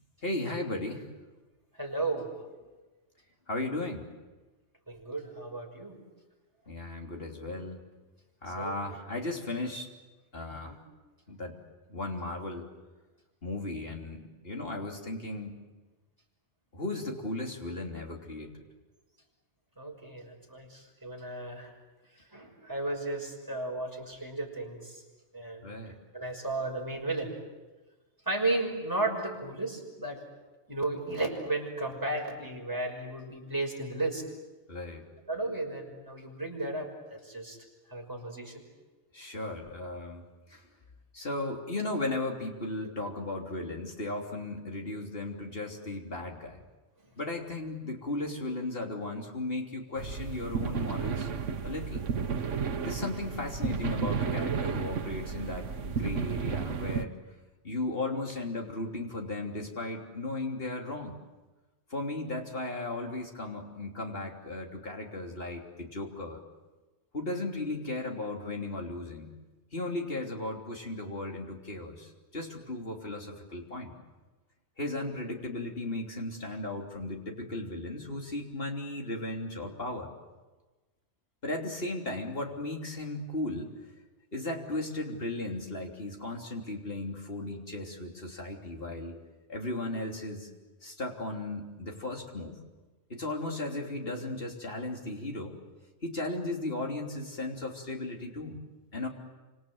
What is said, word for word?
Hey, hi, buddy. Hello. How are you doing? Doing good. How about you? Yeah, I'm good as well. Uh, So, I just finished uh, that one Marvel movie, and you know, I was thinking, who's the coolest villain ever created? okay, that's nice. Even uh, I was just uh, watching Stranger Things, and Right. when I saw the main villain, I mean, not the coolest, but you know, he, like when comparatively where he would be placed in the list. Right. But okay, then now you bring that up. Let's just have a conversation. Sure. Um, so, you know, whenever people talk about villains, they often reduce them to just the bad guy. But I think the coolest villains are the ones who make you question your own morals a little. There's something fascinating about a character who operates in that gray area where you almost end up rooting for them despite knowing they are wrong. For me, that's why I always come up, come back uh, to characters like the Joker, who doesn't really care about winning or losing. He only cares about pushing the world into chaos just to prove a philosophical point. His unpredictability makes him stand out from the typical villains who seek money, revenge, or power. But at the same time, what makes him cool is that twisted brilliance, like he's constantly playing four D chess with society while everyone else is stuck on the first move. It's almost as if he doesn't just challenge the hero, he challenges the audience's sense of stability too. And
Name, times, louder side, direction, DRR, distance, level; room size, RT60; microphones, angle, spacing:
voice 1, 0.2-1.1 3.5-4.1 6.7-7.8 8.4-9.9 10.3-10.8 11.3-11.6 11.9-12.7 13.4-15.6 16.7-18.6 25.6-26.0 34.7-35.1 39.1-40.7 41.1-46.6 47.2-51.3 51.6-52.1 52.8-57.1 57.6-61.1 61.9-66.4 67.1-69.3 69.7-73.9 74.8-80.1 81.4-83.7 84.3-89.2 89.5-90.5 90.8-92.6 93.1-95.6 96.0-98.6 98.9-99.1, left 2 dB, 50° left, 1 dB, 3.5 m, -36 dB
voice 2, 1.8-2.3 4.9-6.0 8.6-8.7 10.5-10.8 19.8-21.7 22.3-25.0 25.3-25.8 26.1-27.3 28.3-30.2 30.7-34.2 35.3-37.6 37.9-38.6 42.8-42.9, right 2 dB, 15° right, -1 dB, 6.0 m, -34 dB
sound 1, 50.0-57.1, right 6 dB, 85° right, 1.4 m, -32 dB
28.0 x 26.5 x 7.9 m, 1.2 s
omnidirectional pair, 1.2 m